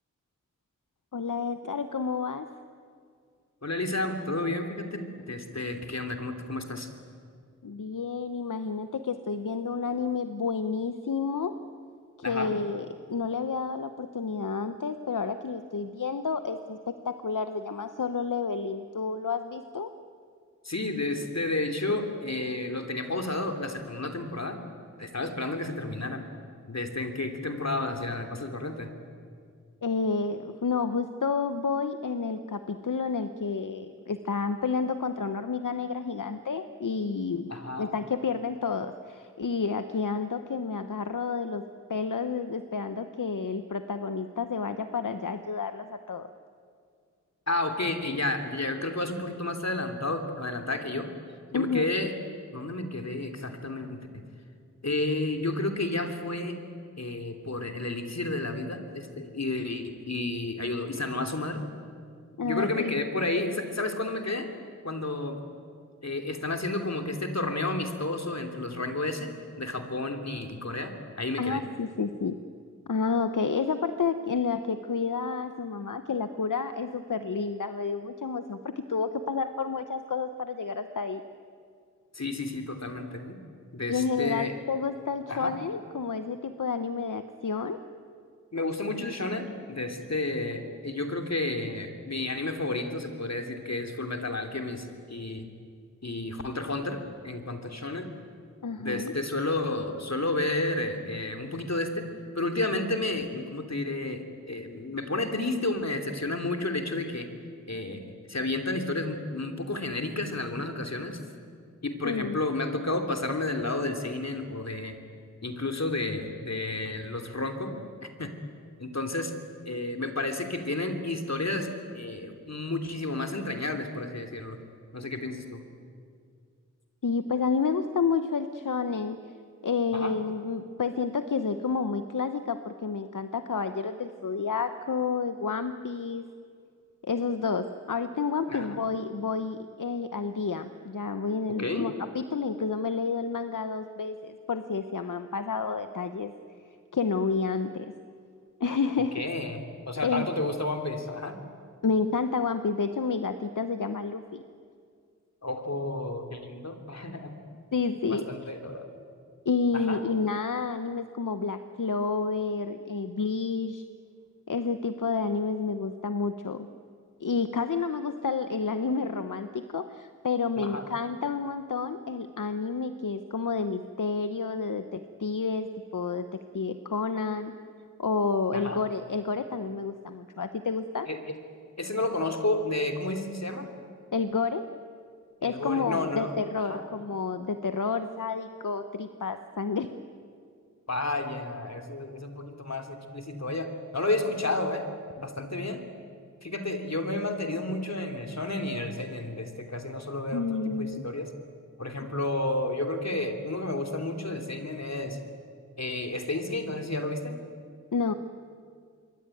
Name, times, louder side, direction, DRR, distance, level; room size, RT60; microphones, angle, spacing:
voice 1, 1.1-2.5 7.6-11.5 12.2-19.9 29.8-37.5 37.8-41.6 41.9-46.3 51.5-51.9 62.4-63.2 71.4-72.4 72.9-78.6 78.9-81.2 83.9-87.8 98.6-99.1 112.0-112.4 127.0-129.3 129.6-136.2 137.1-146.3 146.9-147.9 148.6-149.2 150.0-150.3 151.8-154.4 157.7-158.3 159.4-163.8 164.5-166.7 167.2-176.2 176.5-177.5 178.0-181.1 184.1-184.7 185.4-189.9 200.3-201.0 207.9-208.1, left 5 dB, 80° left, 10 dB, 0.9 m, -30 dB
voice 2, 3.6-6.9 12.2-12.5 20.6-24.6 25.0-26.2 26.7-28.9 37.5-37.9 47.5-51.1 51.5-52.1 52.5-54.2 54.8-56.6 57.0-61.6 62.4-64.5 64.8-65.4 66.0-69.3 69.6-71.6 82.1-83.4 83.7-84.5 85.3-85.5 88.5-95.5 96.0-98.1 98.8-102.0 102.3-107.3 107.7-111.2 111.8-115.0 115.4-117.8 118.0-118.3 118.8-119.3 119.7-124.6 124.9-125.6 129.9-130.1 138.5-138.8 141.6-141.9 149.1-151.4 155.4-157.3 158.1-158.9 159.9-160.0 170.6-170.8 178.5-178.9 181.1-181.2 181.8-183.7 185.4-186.3 186.7-186.8 190.9-193.7 193.9-194.9 195.2-195.8 196.4-201.3 201.8-205.2 205.8-207.3, left 2 dB, 55° left, 5 dB, 3.2 m, -31 dB
26.5 x 23.5 x 9.2 m, 2.2 s
cardioid pair, 40°, 31 cm